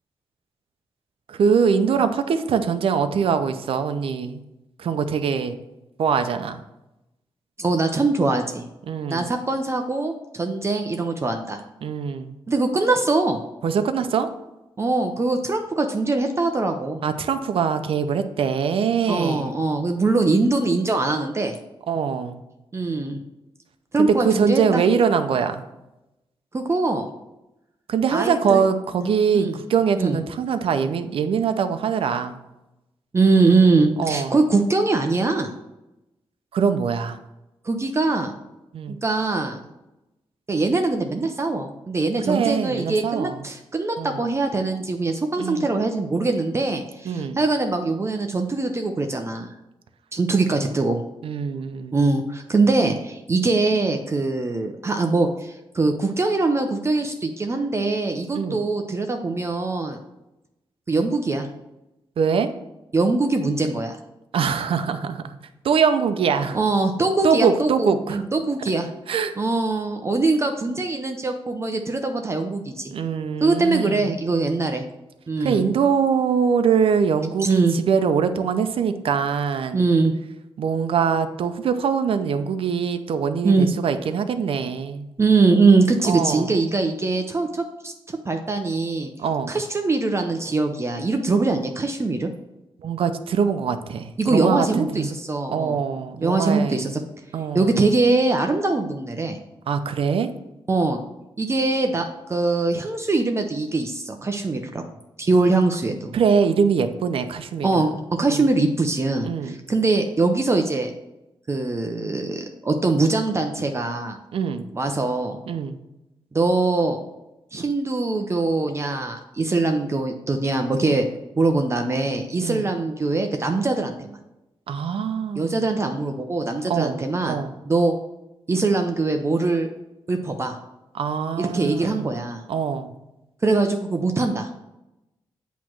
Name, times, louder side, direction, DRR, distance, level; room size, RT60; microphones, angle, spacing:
voice 1, 1.3-4.4 4.8-5.6 6.0-6.6 8.9-9.3 11.8-12.3 13.6-14.3 17.0-19.5 21.9-22.4 23.9-25.6 27.9-32.4 34.0-34.3 36.5-37.2 38.7-39.0 42.2-43.4 44.0-44.2 45.4-45.7 47.1-47.4 51.2-52.0 58.3-58.6 62.2-62.5 64.3-65.4 65.6-66.6 67.2-68.2 69.1-69.3 72.9-74.1 75.4-79.8 80.6-85.1 86.0-86.5 89.2-89.6 92.8-95.1 95.5-96.9 97.3-97.7 99.7-100.3 106.1-107.9 108.3-108.5 109.2-109.6 114.3-114.7 115.5-115.8 122.4-122.6 124.7-125.6 126.7-127.0 127.3-127.5 130.9-132.1 132.5-132.9, right 6 dB, 70° right, 8 dB, 0.6 m, -23 dB
voice 2, 7.6-8.6 9.1-11.6 12.5-13.4 14.8-17.0 19.1-21.5 22.7-23.2 23.9-24.8 26.5-27.1 28.1-28.6 29.3-29.5 29.9-30.2 33.1-35.5 37.6-38.3 39.0-39.6 40.5-49.5 50.1-51.0 51.9-60.0 60.9-61.5 62.9-64.0 66.5-68.9 69.4-72.9 73.4-74.8 75.3-75.7 77.4-77.8 79.7-80.1 83.4-83.7 85.2-89.1 89.5-92.3 94.2-95.8 96.2-96.9 97.5-99.4 100.7-101.0 101.4-104.8 105.2-106.1 107.6-107.9 108.2-110.9 111.5-114.2 114.7-115.4 116.3-117.0 117.5-121.1 121.4-124.2 125.4-127.4 127.7-127.9 128.5-129.7 130.1-130.6 131.4-132.4 133.4-134.5, right 3 dB, 25° right, 4 dB, 0.6 m, -22 dB
8.4 x 3.0 x 6.0 m, 0.94 s
wide cardioid pair, 115°, 10 cm